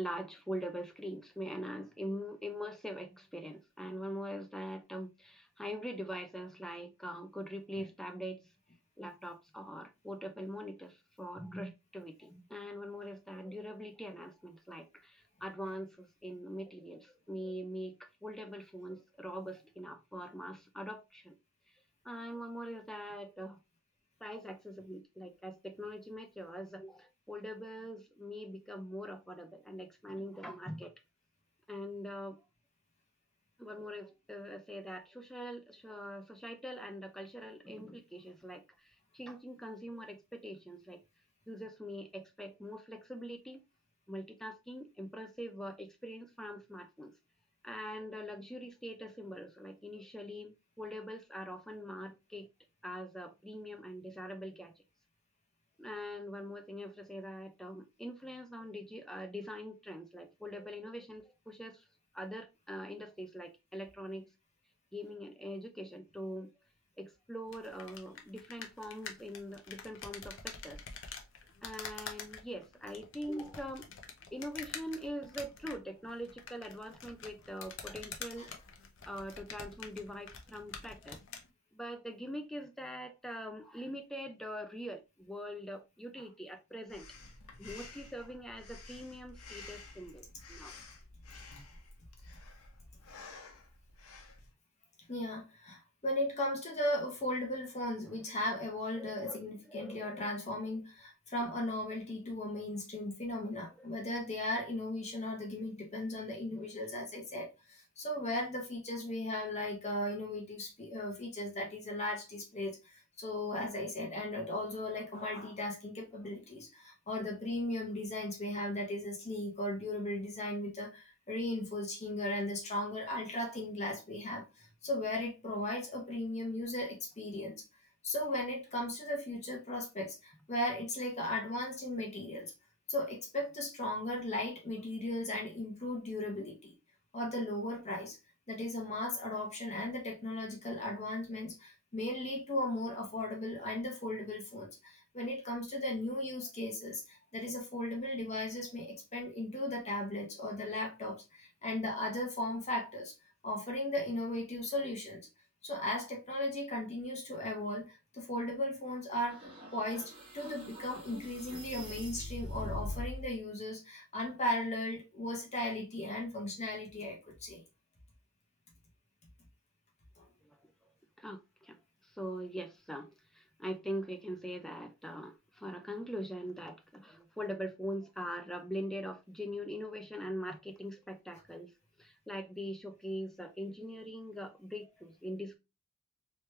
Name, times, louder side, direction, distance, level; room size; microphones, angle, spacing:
voice 1, 0.0-8.5 9.0-21.4 22.0-23.6 24.2-30.9 31.7-32.4 33.6-41.0 41.5-43.6 44.1-47.1 47.6-52.5 52.8-54.7 55.8-61.8 62.1-64.3 64.9-66.5 67.0-70.8 71.6-73.9 74.3-78.5 79.0-81.2 81.7-87.1 87.6-90.7 98.0-98.2 99.0-100.3 103.8-103.9 105.7-105.8 106.5-106.6 114.3-115.0 170.4-170.6 171.2-185.6, equal, ahead, 0.4 m, -43 dB
sound 1, 67.5-81.5, left 6 dB, 55° left, 0.6 m, -47 dB
Breathing, 86.9-94.5, left 3 dB, 85° left, 0.9 m, -52 dB
voice 2, 95.1-127.6 128.0-132.5 132.9-136.7 137.1-138.2 138.5-153.1 153.4-155.2 155.6-167.6 170.2-170.3, left 1 dB, 30° left, 1.0 m, -37 dB
sound 2, 159.3-163.3, left 1 dB, 25° right, 1.6 m, -43 dB
3.2 x 3.0 x 3.1 m
head